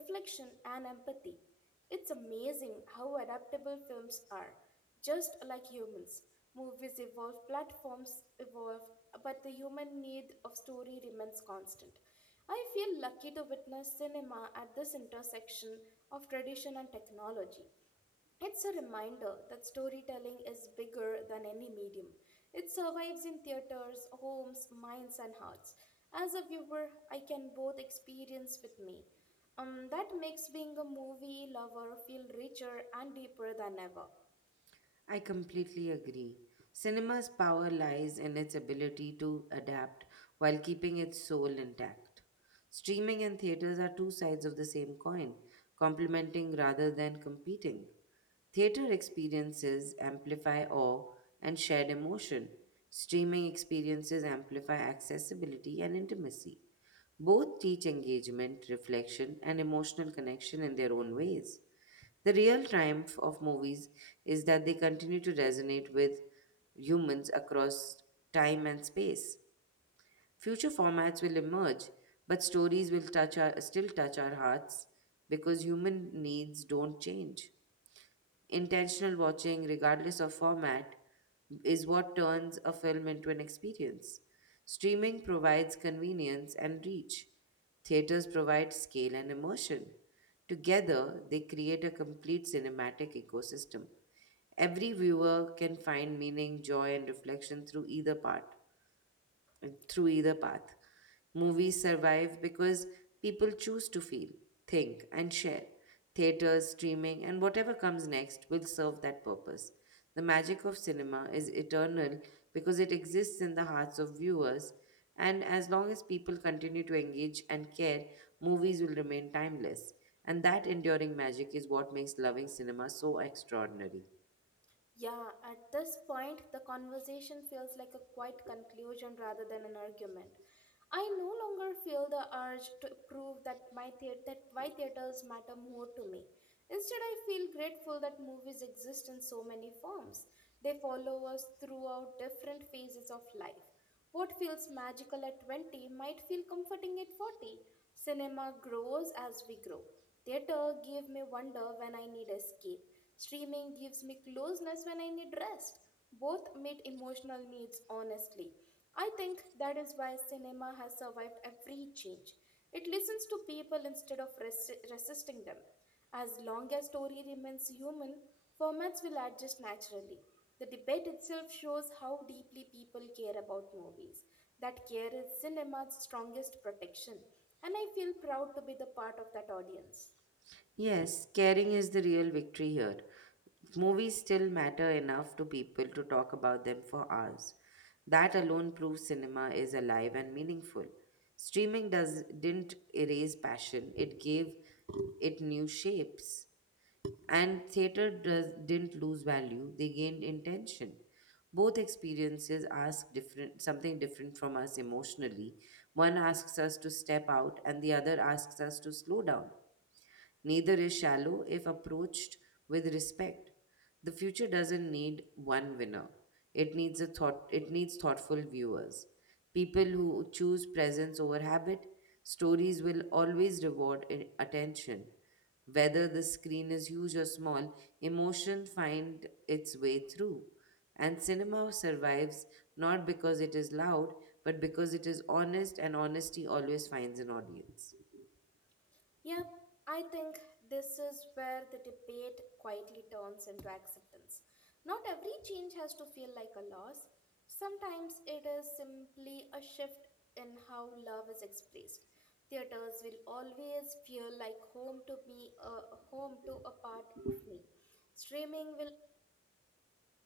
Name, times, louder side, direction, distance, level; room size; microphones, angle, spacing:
voice 1, 0.0-1.4 1.9-4.5 5.0-6.2 6.5-11.9 12.2-15.8 16.1-17.7 18.4-29.0 29.6-34.1 125.0-136.2 136.7-140.2 140.6-143.5 144.1-147.6 148.0-149.9 150.3-152.8 153.2-155.7 156.1-158.5 158.9-162.2 162.7-165.6 166.1-168.2 168.6-170.2 170.6-174.1 174.6-177.2 177.6-180.1 239.2-239.5 239.9-243.8 244.1-244.3 244.8-247.0 247.6-250.0 250.4-251.9 252.5-257.1 257.5-257.6 258.2-258.9, right 1 dB, 10° left, 2.3 m, -44 dB
voice 2, 35.1-36.4 36.8-41.9 42.7-45.4 45.8-47.9 48.5-51.1 51.4-52.5 52.9-56.5 57.2-61.6 61.9-66.2 66.8-67.9 68.3-69.3 70.4-71.9 72.3-74.8 75.3-77.5 78.5-80.9 81.5-84.2 84.7-87.2 87.8-89.9 90.5-93.9 94.6-98.4 99.6-100.6 101.3-102.9 103.2-104.3 104.7-105.7 106.2-109.6 110.2-112.3 112.5-114.7 115.2-118.1 118.4-119.8 120.3-124.0 180.5-183.3 183.7-187.5 188.1-190.9 191.4-192.7 192.9-194.5 194.9-196.4 197.0-201.0 201.5-209.5 210.4-212.3 212.7-213.4 214.0-216.1 216.5-219.0 219.5-221.8 222.3-225.1 225.7-227.7 228.0-229.2 229.5-230.4 231.0-232.4 232.8-234.1 234.4-237.7 238.1-238.2 257.2-257.4, right 3 dB, 75° right, 1.0 m, -34 dB
30.0 x 24.5 x 6.2 m
head